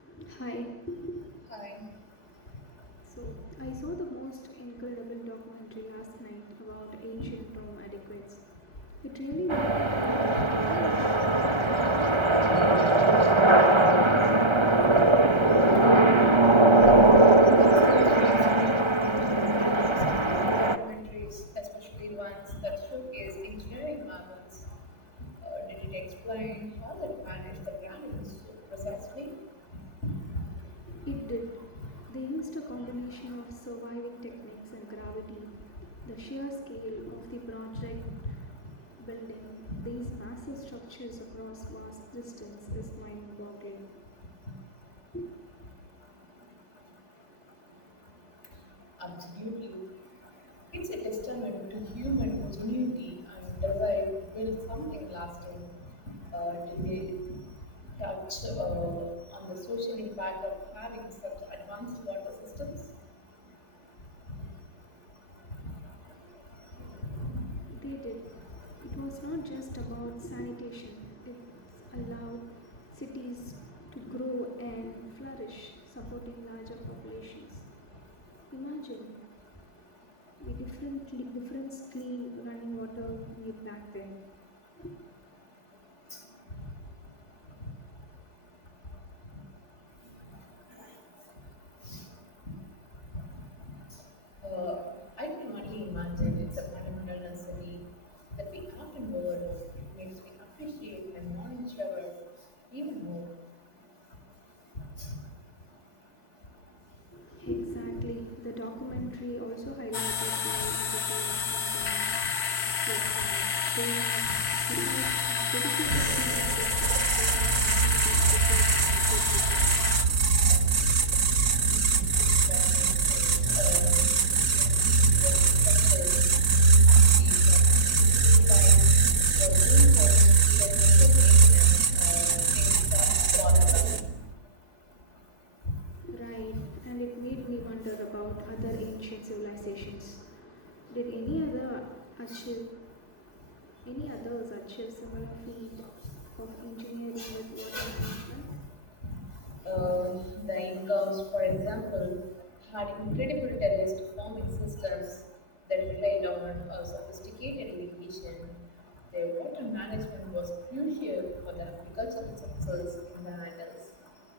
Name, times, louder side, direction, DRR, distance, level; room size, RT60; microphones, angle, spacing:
voice 1, 0.0-1.5 2.0-11.4 30.6-44.0 45.1-45.3 67.2-67.3 67.7-79.4 80.4-84.2 84.8-84.9 107.1-119.9 136.0-148.7, equal, 5° left, 2 dB, 3.9 m, -40 dB
sound 1, 9.5-20.8, right 2 dB, 15° right, 1.5 m, -21 dB
voice 2, 15.6-16.2 17.5-18.7 19.6-21.3 21.6-21.7 22.0-22.3 22.6-24.2 25.5-25.6 25.9-27.4 27.8-28.2 28.8-29.3 49.0-49.1 49.4-49.8 50.7-54.0 54.3-55.5 56.3-57.0 58.0-59.0 59.3-61.0 61.7-62.2 62.6-62.7 94.4-94.8 95.2-96.4 96.7-97.7 99.0-99.6 100.0-100.1 100.8-102.1 102.7-103.2 122.5-124.0 125.2-125.4 125.9-126.1 127.2-127.6 128.4-128.7 129.4-130.2 130.6-130.7 131.0-131.7 132.0-133.1 133.4-133.9 147.2-147.4 147.7-148.2 149.7-150.1 150.5-152.2 152.7-153.9 154.2-154.5 154.8-155.1 155.7-156.8 157.4-158.3 159.1-160.5 160.7-161.7 162.0-162.3 162.7-162.9 163.1-163.5, left 2 dB, 35° left, 5 dB, 7.0 m, -34 dB
sound 2, 109.9-120.1, left 6 dB, 55° left, 2.2 m, -29 dB
sound 3, 115.8-134.2, right 4 dB, 55° right, 2.2 m, -21 dB
29.5 x 23.0 x 7.3 m, 0.97 s
omnidirectional pair, 2.0 m